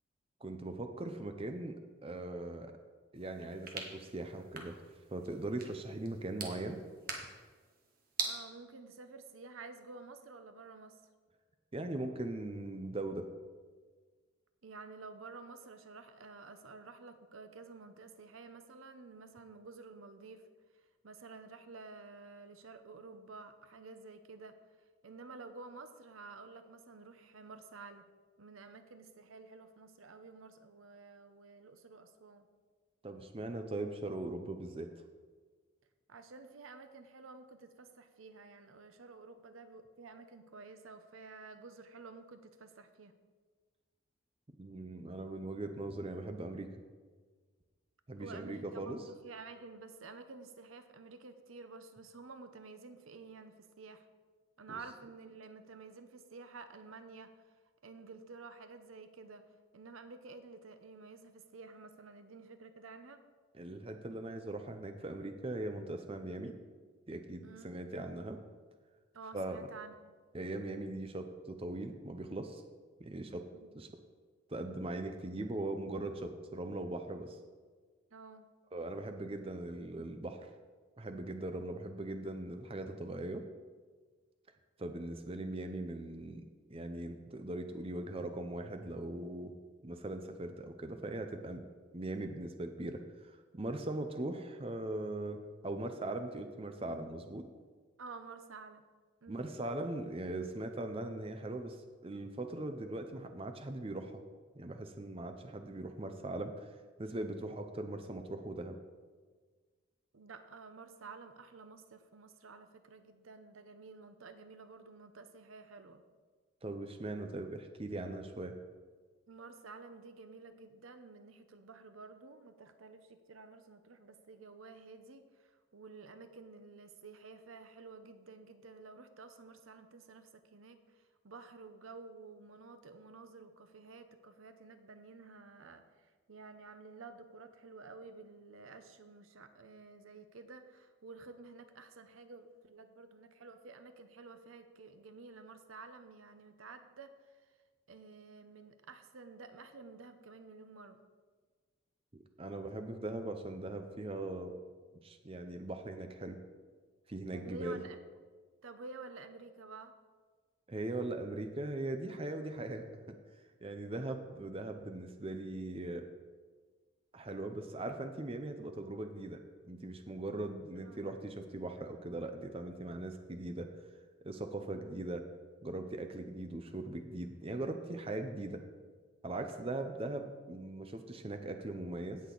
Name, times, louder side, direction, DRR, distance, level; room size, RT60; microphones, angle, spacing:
voice 1, 0.4-2.7 3.1-4.8 5.1-6.8 11.7-13.3 33.0-34.9 44.6-46.7 48.1-49.0 63.5-66.6 67.1-68.4 69.3-69.7 70.3-72.6 73.0-73.9 74.5-77.4 78.7-80.5 81.0-83.4 84.8-86.4 86.7-89.5 89.8-91.6 91.9-97.5 99.3-101.8 102.0-104.2 104.5-106.7 107.0-108.8 116.6-118.6 152.4-154.5 155.0-156.4 157.1-157.8 160.7-163.2 163.6-166.0 167.1-173.7 174.2-175.2 175.6-178.6 179.2-182.2, right 2 dB, 25° right, 6 dB, 0.6 m, -40 dB
sound 1, 3.1-8.3, right 5 dB, 45° right, 1.4 m, -44 dB
voice 2, 8.2-11.0 11.9-12.3 14.6-20.4 21.0-24.6 25.0-28.1 28.4-32.5 36.1-43.1 48.2-54.1 54.6-57.5 57.8-59.4 59.7-63.2 67.4-67.7 69.1-70.2 73.5-73.7 78.1-78.5 98.0-98.8 99.2-99.4 110.1-116.0 119.3-147.5 147.9-151.0 157.3-158.0 158.6-159.9 170.8-171.0, right 4 dB, 80° right, 9 dB, 0.8 m, -51 dB
16.5 x 6.4 x 3.9 m, 1.5 s
head